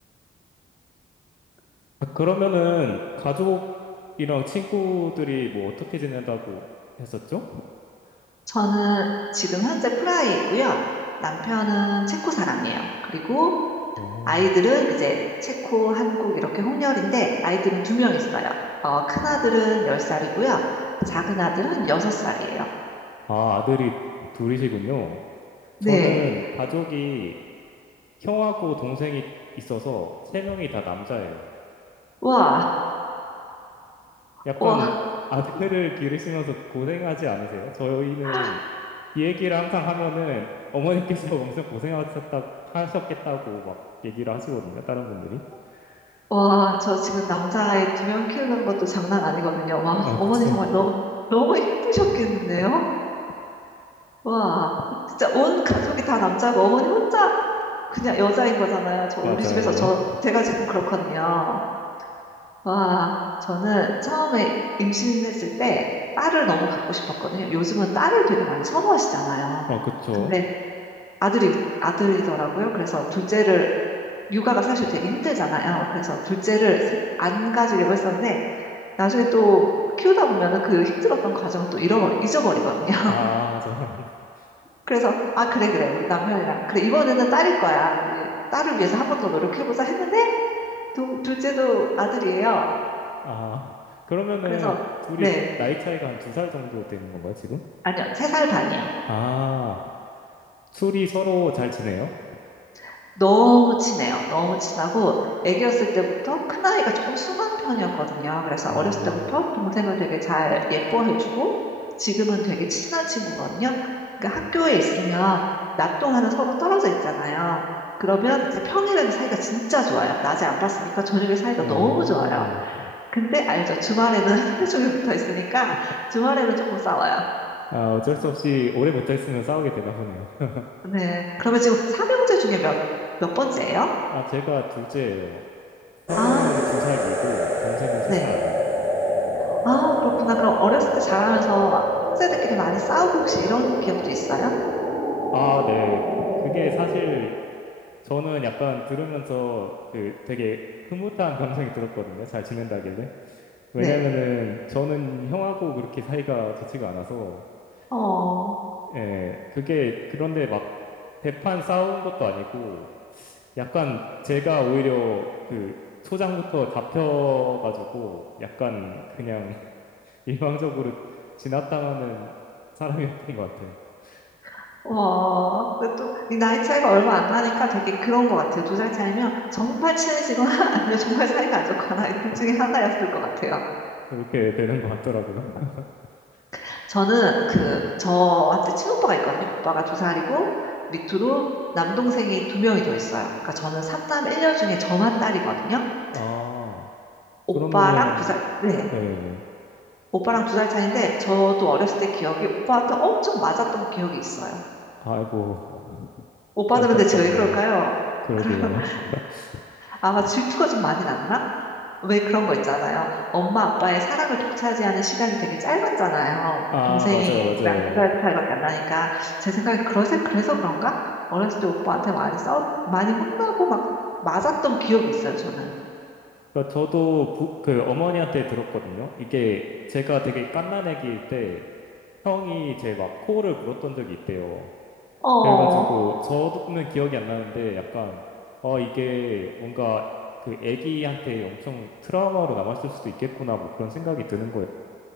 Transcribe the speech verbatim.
아, 그러면은 가족이랑 친구들이 뭐 어떻게 지낸다고 했었죠? 저는 지금 현재 프라하에 있고요. 남편은 체코 사람이에요. 그리고 어, 아이들은 이제 체코, 한국 이렇게 혼혈인데 아이들은 두 명 있어요. 어, 큰 아들은 열 살이고요. 작은 아들은 여섯 살이에요. 아, 아들이 둘이시군요. 저는 네. 가족이 형하고 동생이 있어서 세 명이 다 남자예요. 와, 약간 와, 아들을 기르시면서 고생하지 않으세요? 저희는 이 얘기를 항상 하면은 어머니께서 엄청 고생하셨다, 하셨겠다고 막 얘기를 하시거든요, 다른 분들이. 와, 저 지금 남자아이 두 명 키우는 것도 장난 아니거든요. 와, 아, 어머니 정말 그쵸. 너무, 너무 힘드셨겠는데요? 와, 진짜 온 가족이 다 남자고 어머니 혼자 그냥 여자인 거잖아요. 저 우리 집에서 맞아요. 저 제가 지금 그렇거든요. 와, 저는 처음에 임신했을 때 딸을 너무 갖고 싶었거든요. 요즘은 딸을 되게 많이 선호하시잖아요. 아, 그쵸. 근데 아들이 아들이더라고요. 그래서 둘째를 육아가 사실 되게 힘들잖아요. 그래서 둘째를 안 가지려고 했었는데 나중에 또 키우다 보면은 그 힘들었던 과정을 또 잃어버, 잊어버리거든요. 아, 저, 그래서 아 그래 그래 우리 남편이랑 그래 이번에는 딸일 거야 우리 딸을 위해서 한 번 더 노력해보자 했는데 두, 둘째도 아들이에요. 아, 그러면은 그래서 둘이 나이 네 차이가 한 두 살 정도 되는 건가요, 지금? 아니요 세 살 반이요. 아, 둘이 서로 잘 지내요? 너무 친해요. 너무 친하고 아기였을 때부터 큰아이가 조금 순한 편이었거든요. 그래서 어렸을 아, 때부터 동생을 되게 잘 예뻐해주고 지금은 되게 친한 친구거든요. 그러니까 학교에 있으면 낮 동안은 서로 떨어져 있잖아요. 그러면 이제 평일에는 사이가 진짜 좋아요. 낮에 안 봤으니까 저녁에 사이가 너무 좋아요. 어, 근데 알죠. 주말에는 하루 종일 붙어 있으니까 주말에는 조금 싸워요. 아, 어쩔 수 없이 오래 붙어 있으면 싸우게 되나 보네요. 네. 그러면 지금 삼형제 중에 몇, 몇 번째예요? 아, 제가 둘째예요. 큰아이는 두 아, 살이고, 동생은 세 살. 네. 아, 그렇구나. 그럼 어렸을 때 자라면서 형제들끼리 많이 싸우고 혹시 이런 기억도 있어요? 아, 네. 그게 사실 저는 약간 들으면서 그 되게 흐뭇한 감정이 들었거든요. 잘 지낸다길래. 네. 왜냐면은 저는 형하고 그렇게 사이가 좋지가 않아서, 어, 예, 그게 그런데 막 대판 싸운 것도 아니고, 약간 제가 오히려 그 초장부터 잡혀가지고, 약간 그냥 일방적으로 진압당하는 사람이었던 것 같아요. 와, 또, 이 나이 차이가 얼마 안 나니까 되게 그런 것 같아요. 두 살 차이면 정말 친해지거나 아니면 정말 사이가 안 좋거나 이 둘 중에 하나였을 것 같아요. 그렇게 되는 것 같더라고요. 저는 그, 저한테 친오빠가 있거든요. 오빠가 두 살이고, 밑으로 남동생이 두 명이 더 있어요. 그러니까 저는 삼남 일 녀 중에 저만 딸이거든요. 아, 오빠랑 두 그러면은, 살, 네. 네. 오빠랑 두 살 차이인데, 저도 어렸을 때 기억이 오빠한테 엄청 맞았던 기억이 있어요. 아이고, 오빠는 근데 제가 왜 안타깝네요. 그럴까요? 그러게요. 아마 질투가 좀 많이 났나? 왜 그런 거 있잖아요. 엄마 아빠의 사랑을 독차지하는 시간이 되게 짧았잖아요. 아, 맞아요, 동생이랑 두 살 맞아요. 차이밖에 안 나니까 제 생각에 그래서 그래서 그런가? 어렸을 때 오빠한테 많이 싸우, 많이 혼나고 막 맞았던 기억이 있어요. 저는. 그러니까 저도 부- 그 어머니한테 들었거든요. 이게 제가 되게 갓난 애기일 때 형이 제 막 코를 물었던 적이 있대요. 그래가지고 어, 저는 기억이 안 나는데 약간 어 이게 뭔가 그 애기한테 엄청 트라우마로 남았을 수도 있겠구나 뭐 그런 생각이 드는 거예요.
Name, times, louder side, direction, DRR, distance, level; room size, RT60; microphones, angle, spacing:
voice 1, 2.0-3.6 4.2-6.6 7.0-7.6 14.0-14.4 23.3-23.9 24.3-25.2 25.9-27.3 28.2-29.2 29.6-31.5 34.5-34.9 35.3-38.6 39.1-40.5 40.7-43.7 44.0-45.4 45.8-46.0 49.9-50.2 50.4-50.6 59.2-59.9 69.7-70.3 83.1-84.1 84.4-84.5 93.2-93.7 94.1-94.7 95.1-95.3 95.6-97.6 99.1-99.9 100.7-102.1 108.7-109.2 121.6-122.6 127.7-130.6 134.1-135.4 136.1-138.6 145.3-147.3 148.0-150.6 150.9-153.4 153.7-157.4 158.9-160.6 161.2-162.9 163.1-165.7 166.0-169.7 170.3-170.9 171.4-172.3 172.8-173.7 174.0-174.3 184.1-185.8 196.1-196.9 197.5-198.2 198.9-199.4 205.0-206.1 206.8-207.5 208.3-210.0 216.7-218.0 226.5-229.6 229.9-231.6 232.2-234.7 235.4-238.2 238.6-240.0 240.5-244.7, left 7 dB, 50° left, 5 dB, 0.4 m, -26 dB
voice 2, 8.5-9.1 9.3-10.8 11.2-13.5 14.3-18.5 18.8-22.7 25.8-26.2 32.2-32.7 34.6-34.9 38.2-38.6 46.3-52.8 54.2-54.7 55.2-57.3 57.9-61.6 62.6-63.1 63.5-64.5 64.8-65.9 66.2-69.7 70.2-70.4 71.2-71.5 71.8-73.7 74.3-79.7 80.0-83.2 84.9-90.3 90.9-92.7 94.5-94.8 95.2-95.5 97.8-98.9 102.7-111.5 112.0-115.4 115.8-117.6 118.0-127.2 130.8-132.7 133.2-133.9 136.1-136.5 138.1-138.3 139.4-144.5 153.8-154.0 157.9-158.6 174.4-183.6 186.5-191.4 191.7-195.8 196.1-196.3 197.5-198.9 200.1-204.7 206.6-207.9 208.4-209.0 209.8-211.7 212.0-223.8 224.2-225.7 235.2-235.9, left 1 dB, 15° left, 1 dB, 1.2 m, -22 dB
sound 1, 136.1-147.2, equal, 15° right, 1.1 m, -25 dB
9.4 x 4.8 x 7.6 m, 2.7 s
cardioid pair, 70°, 18 cm